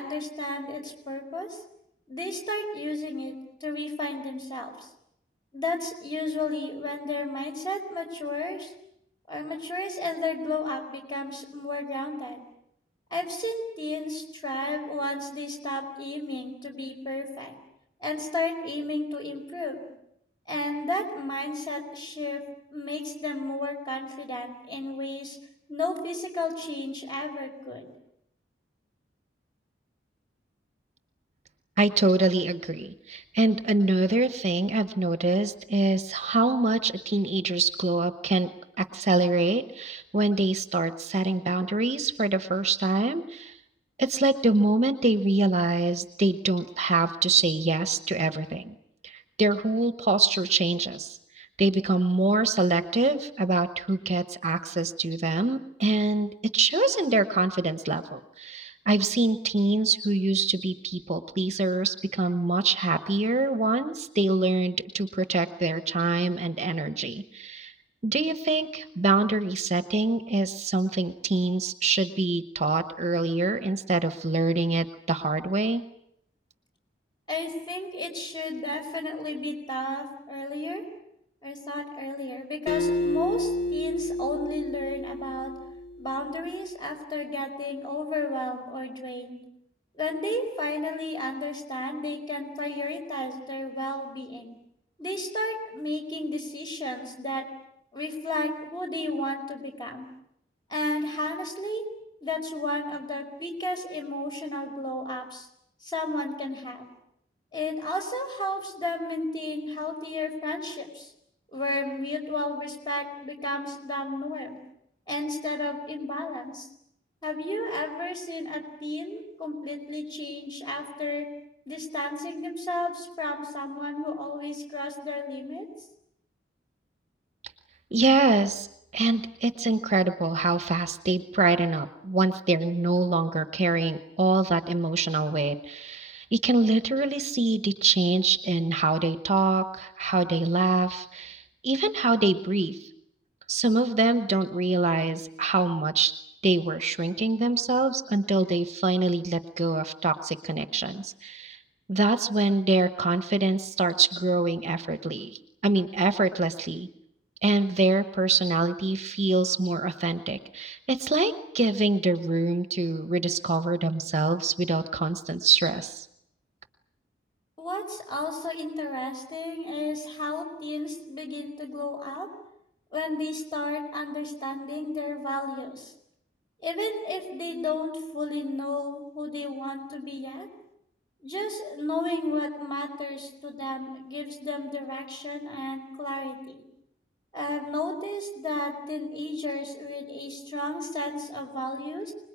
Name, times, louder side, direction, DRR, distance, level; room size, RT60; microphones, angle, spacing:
voice 1, 0.0-1.6 2.1-4.9 5.5-8.7 9.3-12.4 13.1-17.5 18.0-19.9 20.5-22.4 22.7-25.4 25.7-27.9 77.3-80.8 81.4-85.5 86.0-89.4 89.9-94.5 95.0-97.5 97.9-100.1 100.7-101.8 102.2-105.5 105.8-106.9 107.5-111.1 111.5-114.6 115.1-116.7 117.2-121.3 121.7-125.7 167.6-172.3 172.9-175.9 176.6-180.5 181.2-186.6 187.3-192.1, left 2 dB, 25° left, 4 dB, 5.1 m, -33 dB
voice 2, 31.8-38.5 38.8-43.6 44.0-48.8 49.0-67.7 68.0-75.8 127.9-128.7 128.9-142.9 143.5-146.1 146.4-151.6 151.9-156.9 157.4-166.1, right 3 dB, 40° right, 11 dB, 1.0 m, -25 dB
Acoustic guitar, 82.7-86.1, left 2 dB, 65° left, 4.4 m, -29 dB
26.0 x 21.0 x 9.6 m, 0.75 s
head